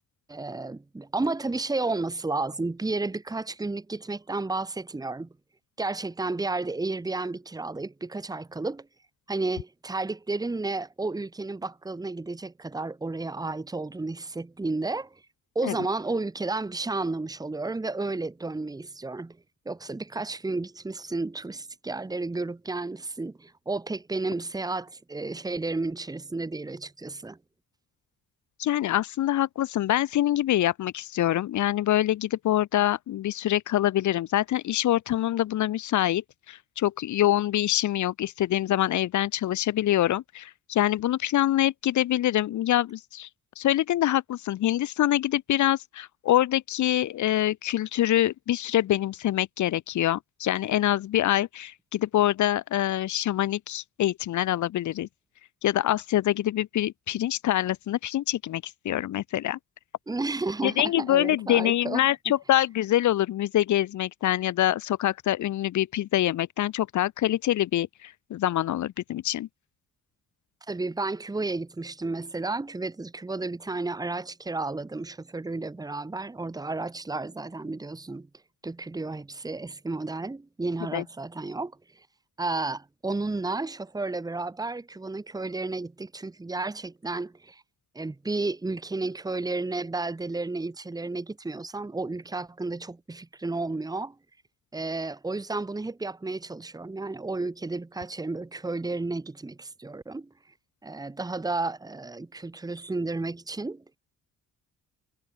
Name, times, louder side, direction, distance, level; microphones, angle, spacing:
voice 1, 0.3-5.3 5.8-8.9 9.3-15.2 15.5-19.4 19.6-27.4 60.1-62.0 70.7-78.3 78.6-81.7 82.4-87.6 87.9-94.1 94.7-100.3 100.8-103.8, right 3 dB, 10° right, 2.7 m, -32 dB
voice 2, 28.6-43.3 43.6-55.1 55.6-59.6 60.6-69.5 80.9-81.0, left 13 dB, 65° left, 1.1 m, -25 dB
cardioid pair, 175°, 32 cm